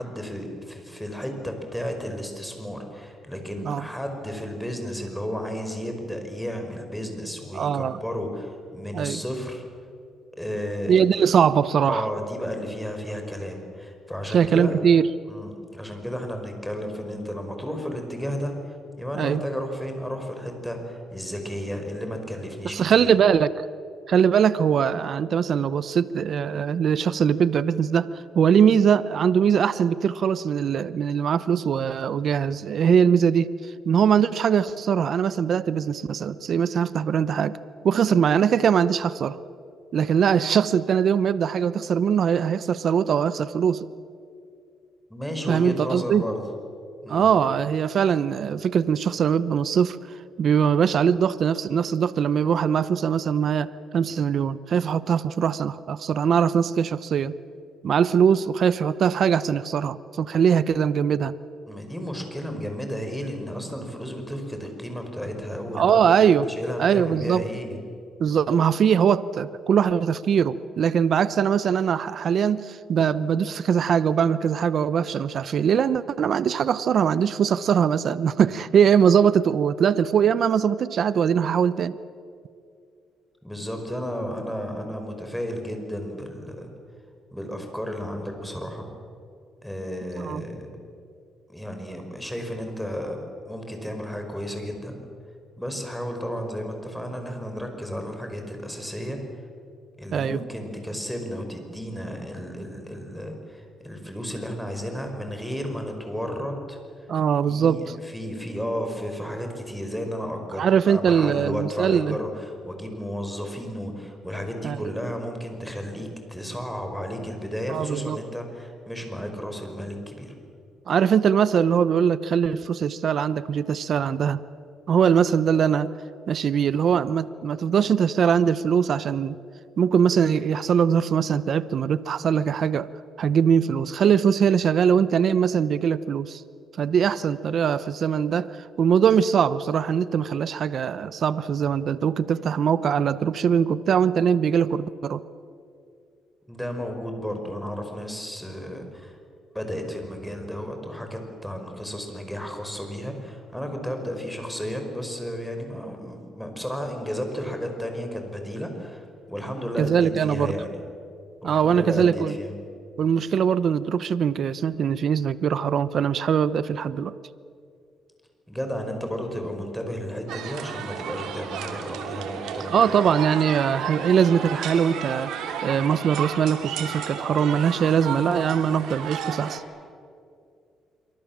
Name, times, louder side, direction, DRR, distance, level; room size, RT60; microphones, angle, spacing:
voice 1, 0.0-9.6 10.4-11.0 11.8-14.8 15.3-23.1 45.1-46.4 47.0-47.3 61.7-67.8 78.5-78.6 83.4-86.7 87.3-88.9 89.6-90.7 91.5-95.0 95.6-99.2 100.0-106.8 107.5-120.3 146.5-149.2 149.5-160.8 161.4-162.5 168.5-172.9, equal, ahead, 4 dB, 5.5 m, -33 dB
voice 2, 7.5-8.0 8.9-9.2 10.9-12.0 14.3-15.1 19.1-19.4 22.6-23.7 24.1-28.1 28.3-37.6 37.8-39.4 39.9-43.9 45.5-46.2 47.1-50.0 50.4-57.3 57.8-61.3 65.7-66.5 66.8-67.4 68.2-82.0 90.2-90.4 100.1-100.4 107.1-107.8 110.6-112.2 114.6-114.9 117.7-118.2 120.9-124.4 124.9-125.9 126.3-129.4 129.8-132.9 133.2-136.4 136.8-145.2 159.8-160.5 161.4-162.3 163.0-167.1 172.7-175.3 175.6-179.6, right 7 dB, 60° right, 16 dB, 0.7 m, -21 dB
sound 1, 170.3-179.6, right 7 dB, 85° right, 2.7 m, -33 dB
26.5 x 24.5 x 7.5 m, 2.4 s
cardioid pair, 90°, 0 cm